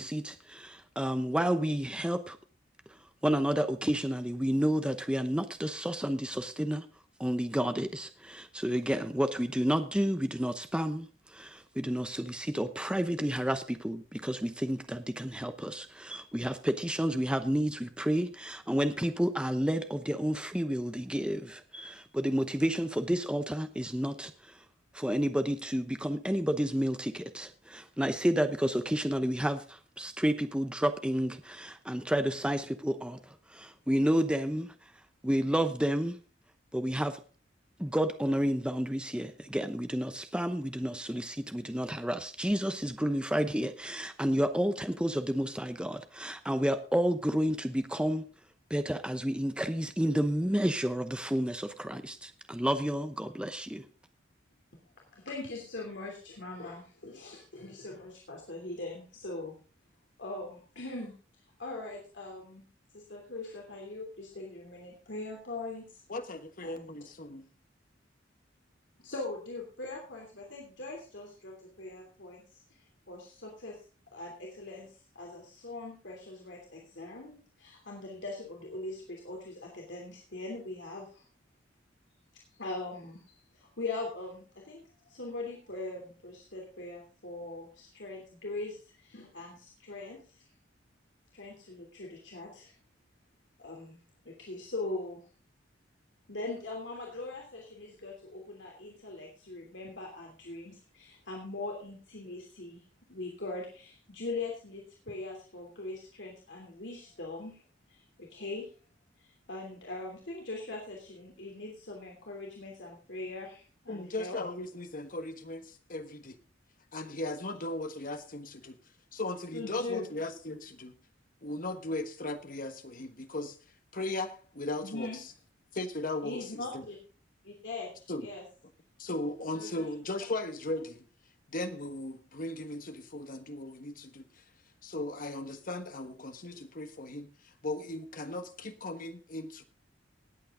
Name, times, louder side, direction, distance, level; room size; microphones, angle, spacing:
voice 1, 0.0-2.4 3.2-6.9 7.2-24.3 24.9-33.2 33.5-34.7 35.2-36.2 36.7-37.2 37.8-48.3 48.7-53.9, equal, 5° right, 0.8 m, -30 dB
voice 2, 55.1-59.6 60.2-61.2 61.6-62.7 62.9-66.0 66.6-66.9 69.0-72.6 73.1-73.8 74.1-81.2 82.5-90.4 91.3-92.7 93.6-94.0 94.2-95.2 96.3-102.8 103.1-107.6 107.9-108.7 109.2-114.4 119.5-120.0 124.8-125.2 126.2-127.0 127.4-128.4 129.5-129.9, left 2 dB, 65° left, 3.0 m, -41 dB
voice 3, 66.1-67.5 113.9-116.4 116.9-118.8 119.1-120.9 121.4-123.6 123.9-125.2 125.7-126.8 128.1-128.2 129.0-131.0 131.5-134.2 134.8-137.3 137.6-139.6, left 2 dB, 45° left, 1.3 m, -37 dB
18.5 x 8.4 x 3.8 m
head